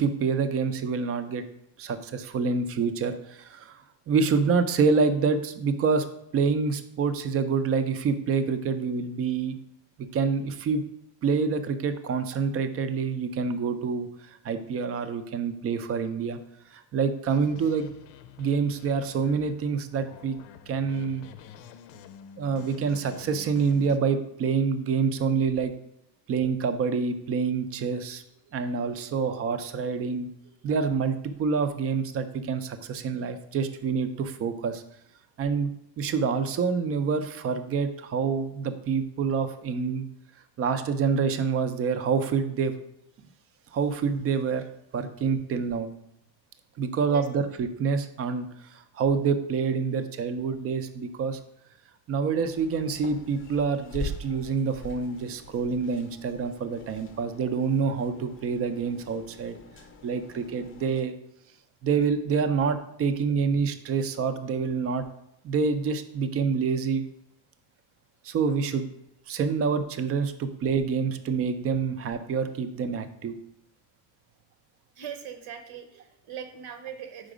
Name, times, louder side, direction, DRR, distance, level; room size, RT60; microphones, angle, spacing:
voice 1, 0.0-1.4 1.8-3.7 4.1-6.0 6.3-9.6 10.0-10.8 11.2-16.4 16.7-17.9 18.4-20.4 20.7-21.2 22.4-25.7 26.3-28.2 28.5-30.3 30.6-34.8 35.4-40.0 40.6-42.8 43.7-44.6 44.9-45.9 46.8-51.4 52.1-59.6 60.0-61.1 61.8-65.0 65.4-67.0 68.2-68.9 69.3-73.3, right 5 dB, 30° right, 10 dB, 0.4 m, -27 dB
sound 1, 17.3-24.0, left 8 dB, 85° left, 0.6 m, -48 dB
sound 2, 52.4-61.0, left 3 dB, 25° left, 0.6 m, -44 dB
voice 2, 74.9-77.3, right 8 dB, 70° right, 7 dB, 1.0 m, -41 dB
5.0 x 4.4 x 4.9 m, 0.77 s
cardioid pair, 135°, 49 cm